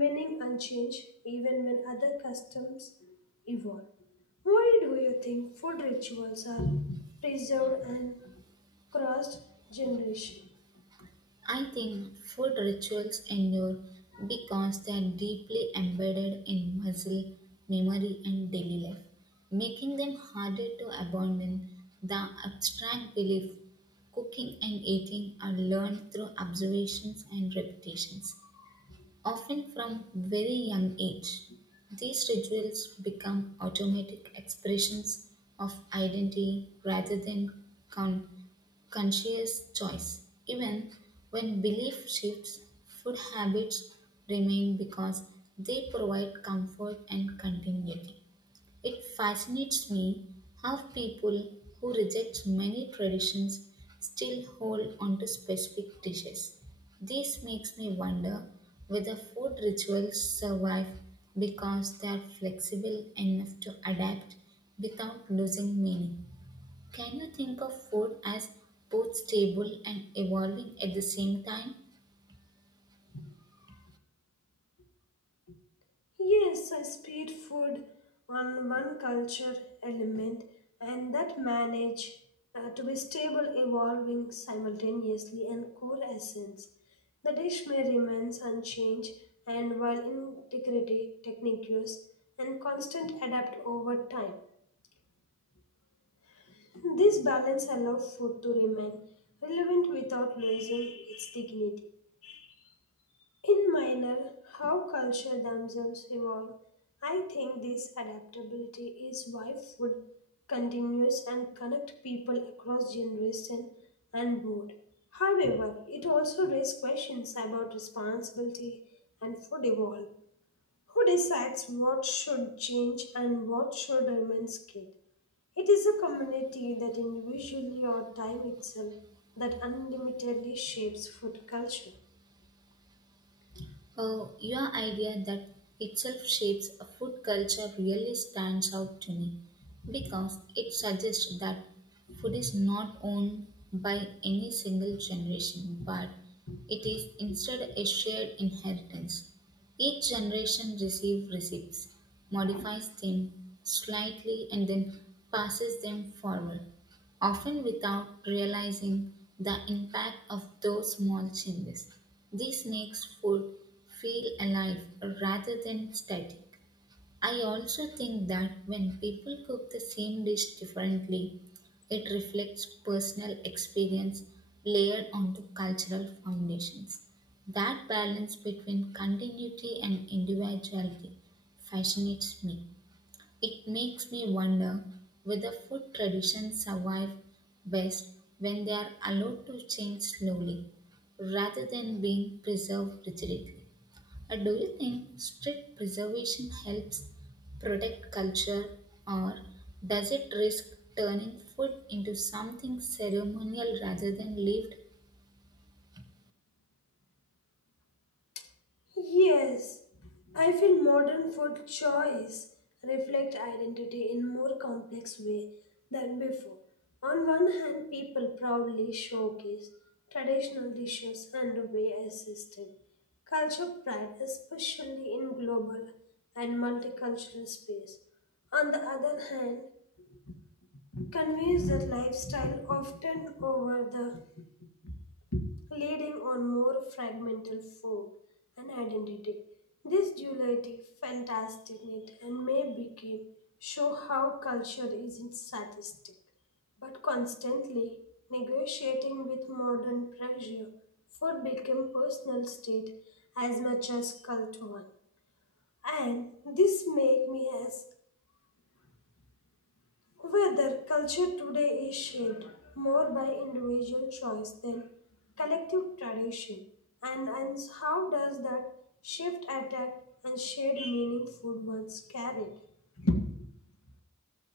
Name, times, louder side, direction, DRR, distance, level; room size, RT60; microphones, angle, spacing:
voice 1, 0.0-3.2 3.5-3.8 4.4-8.2 8.9-9.4 9.7-10.4 73.1-73.3 76.2-77.8 78.3-80.4 80.8-82.1 82.5-86.6 87.2-89.1 89.5-92.0 92.4-94.4 96.8-99.0 99.4-101.7 102.2-102.5 103.4-106.5 107.0-110.0 110.5-113.7 114.1-114.7 115.1-118.8 119.2-120.1 120.9-124.9 125.6-128.9 129.4-131.9 133.6-133.7 140.0-140.1 142.1-142.2 146.5-146.6 147.3-147.4 152.5-152.6 209.0-209.7 210.3-212.4 212.8-215.4 215.9-216.6 217.0-219.7 220.1-222.7 223.3-225.9 226.4-228.0 228.5-229.6 230.0-230.3 230.9-234.2 234.8-235.0 235.3-238.1 238.6-239.4 239.8-243.2 243.6-246.1 246.8-248.0 248.3-250.7 251.2-253.0 253.4-254.9 255.8-257.8 260.2-264.8 265.4-266.6 267.0-268.7 269.0-270.0 270.2-272.5 273.0-273.3, left 2 dB, 90° left, 6 dB, 1.9 m, -31 dB
voice 2, 11.4-13.8 14.2-17.3 17.7-19.0 19.5-21.6 22.0-23.5 24.1-28.3 29.2-31.4 31.9-35.2 35.6-37.5 37.9-38.2 38.9-40.2 40.5-41.0 41.3-42.6 42.9-43.8 44.3-45.2 45.6-48.0 48.8-50.2 50.6-51.5 51.8-53.6 54.2-55.7 56.0-56.5 57.0-58.5 58.9-61.0 61.3-64.2 64.8-66.6 66.9-68.5 68.9-71.7 134.0-135.4 135.8-139.3 139.9-141.6 142.1-143.4 143.7-146.1 146.7-149.2 149.8-151.9 152.3-153.3 153.6-155.0 155.3-156.6 157.2-159.0 159.4-161.8 162.3-163.5 163.9-166.4 167.2-171.3 171.9-174.2 174.6-176.9 177.5-181.0 181.6-182.6 183.4-184.8 185.2-187.1 187.6-188.1 188.4-190.6 191.2-193.6 194.3-197.1 197.6-198.7 199.1-199.4 199.8-200.6 201.0-204.7, right 2 dB, 20° right, 6 dB, 1.2 m, -33 dB
14.5 x 13.5 x 3.0 m, 0.66 s
head